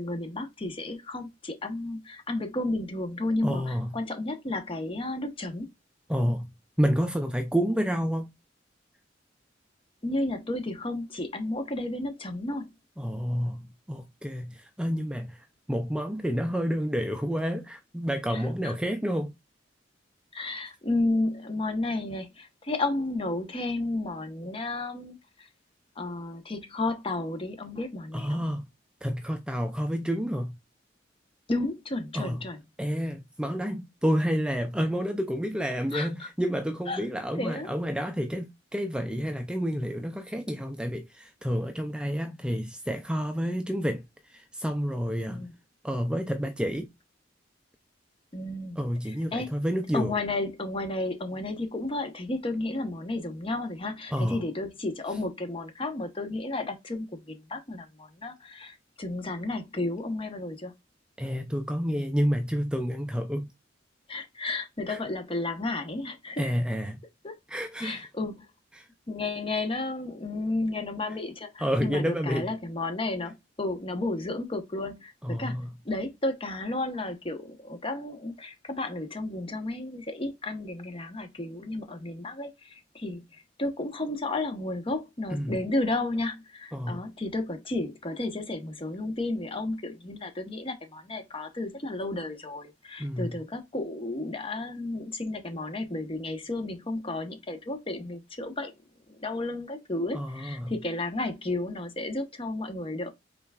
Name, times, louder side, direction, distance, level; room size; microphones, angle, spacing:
voice 1, 0.0-5.7 10.0-12.7 18.3-18.7 20.3-25.5 26.0-28.5 31.5-32.6 35.9-36.3 36.9-37.1 37.4-37.7 45.3-45.5 48.3-48.8 49.3-49.5 49.9-60.7 64.1-66.5 67.2-67.4 67.8-68.5 69.1-75.6 75.8-83.2 83.6-98.7 99.2-103.1, left 2 dB, 30° left, 0.9 m, -32 dB
voice 2, 3.4-4.0 6.1-8.3 13.0-19.3 28.1-28.7 29.0-30.6 32.1-32.4 32.8-45.5 45.8-46.9 48.8-50.1 54.1-54.4 61.2-63.5 64.9-65.0 66.4-67.0 67.5-68.1 68.7-68.9 71.6-72.5 75.2-75.8 85.3-85.6 86.7-87.0 93.0-93.4 100.1-100.7, equal, 5° right, 0.4 m, -29 dB
5.7 x 3.8 x 2.3 m
head